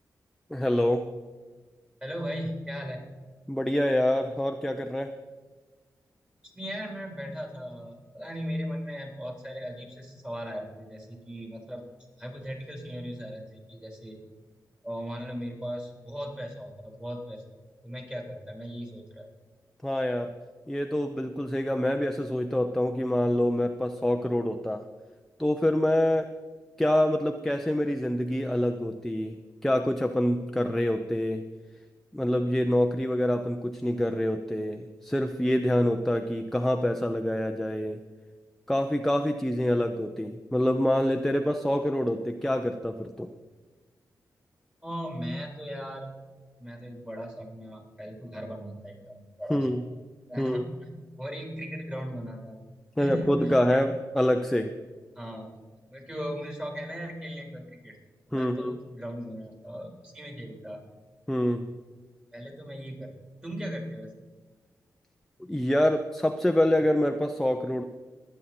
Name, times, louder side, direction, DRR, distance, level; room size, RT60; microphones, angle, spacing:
voice 1, 0.5-1.1 3.5-5.1 19.8-20.3 20.7-24.8 25.4-26.3 26.8-29.4 29.6-31.4 32.1-38.0 38.7-43.3 49.5-49.8 50.4-50.6 53.0-54.7 58.3-58.8 61.3-61.6 65.4-67.8, left 1 dB, 5° left, 6 dB, 0.7 m, -26 dB
voice 2, 2.0-3.0 6.5-11.9 12.2-14.2 14.8-17.6 17.8-19.3 44.8-46.1 46.6-49.6 50.3-52.6 53.0-53.9 55.2-55.5 55.9-57.9 58.3-60.8 62.3-63.1 63.4-64.1, equal, 15° right, 1 dB, 3.7 m, -37 dB
21.5 x 8.9 x 4.3 m, 1.3 s
wide cardioid pair, 100°, 7 cm